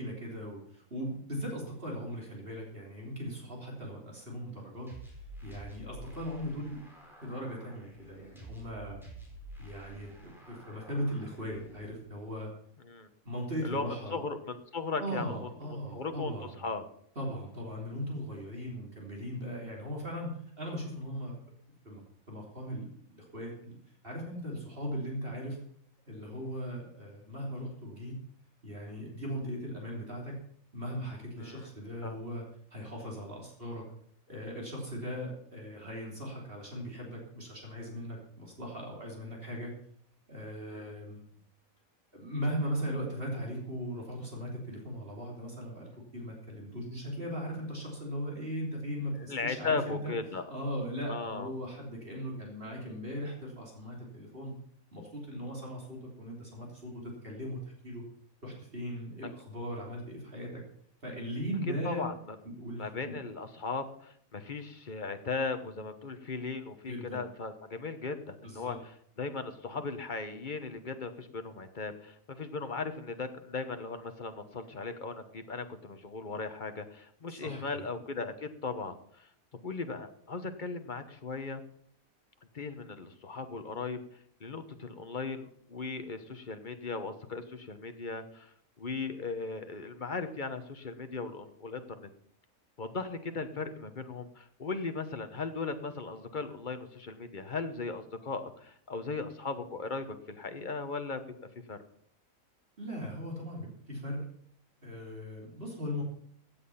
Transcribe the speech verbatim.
كده و وبالذات أصدقاء العُمر خلّي بالك، يعني يمكن الصحاب حتى لو هنقسّمهم درجات، يعني أصدقاء العُمر دول في درجة تانية كده، يعني هم يعني ف ف في مثابة الإخوات، عارف اللي هو إمم. منطقة اللي هو من الراحة. صغر من صغرك يعني آه، وأنتم من آه، صغركم وأنتم طبعًا، صحاب. طبعًا، طبعًا، من وأنتم صغيّرين ومكمّلين بقى، يعني هو فعلًا أنا باشوف إن هم ف في م في مقام ال الإخوات ال عارف أنت الصحاب اللي أنت عارف اللي هو آآ مهما رُحت وجيت، يعني دي منطقة الأمان بتاعتك، مهما حكيت إمم، للشخص ده فاهمك. هو هيحافظ على أسرارك، آآ الشخص ده آآ هينصحك علشان بيحبك مش عشان عايز منّك مصلحة أو عايز منّك حاجة، آمم مهما مثلًا الوقت فات عليكم ورفعتوا سماعة التليفون على بعض مثلًا وبقى لكم كتير ما اتكلمتوش، مش هتلاقي بقى عارف أنت الشخص اللي هو إيه، أنت فين ما بتسألش عارف العتاب أنت وكده. آه، لأ آه. هو حد كإنه كان معاك امبارح، ترفع سماعة التليفون مبسوط إن هو سمع صوتك وإن أنت سمعت صوته، تتكلموا تحكي له رُحت فين، إيه أك الأخبار، عملت إيه في حياتك، فاللين أكيد ده طبعًا، ما ما وال بين وال الأصحاب ما فيش عتاب وزي ما بتقول في لين وفي كده، بالضبط، ف فجميل جدًا إن هو بالضبط، دايمًا الصحاب الحقيقيين اللي بجد ما فيش بينهم عتاب، ما فيش بينهم عارف إن ده ك دايمًا لو أنا مثلًا ما اتصلتش عليك أو أنا يبقى أنا كنت مشغول ورايا حاجة، مش صح إهمال كده. أو كده، أكيد طبعًا. طب قُل لي بقى، عاوز أتكلم معاك شوية انتقل من الصحاب والقرايب لنقطة الأونلاين والسوشيال ميديا وأصدقاء السوشيال ميديا و آآ المعارف يعني على السوشيال ميديا والأون والإنترنت. وضّح لي كده الفرق ما بينهم، وقُل لي مثلًا هل دُولة مثلًا أصدقاء الأونلاين والسوشيال ميديا هل زي أصدقائك أو زي أصحابك وقرايبك في الحقيقة والّا بيبقى في فرق؟ لا، هو طبعًا بيبقى في فرق، آآ بُص هو الم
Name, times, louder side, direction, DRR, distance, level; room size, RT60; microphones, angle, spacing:
voice 1, 0.0-4.9 5.4-6.8 7.2-9.0 9.6-12.5 13.3-14.2 15.0-16.6 17.2-21.3 21.8-22.0 22.3-23.8 24.0-25.6 26.1-28.2 28.6-30.4 30.7-32.4 32.7-33.8 34.3-39.7 40.3-41.2 42.1-54.5 54.9-58.0 58.4-60.6 61.0-62.0 62.4-63.2 66.9-67.3 68.4-68.8 77.3-77.8 102.8-104.3 104.8-106.0, equal, 40° right, -2 dB, 3.6 m, -38 dB
sound 1, 4.9-11.9, right 1 dB, ahead, 4.4 m, -50 dB
voice 2, 14.1-15.4 15.9-16.3 16.6-16.8 31.4-31.7 32.0-32.2 40.7-40.9 49.2-50.4 51.1-51.5 61.8-62.4 62.8-79.3 79.6-81.6 82.5-84.0 84.4-88.5 88.8-92.1 92.8-101.2 101.7-101.8, left 4 dB, 35° left, 8 dB, 1.2 m, -37 dB
15.5 x 8.8 x 5.7 m, 0.66 s
omnidirectional pair, 1.5 m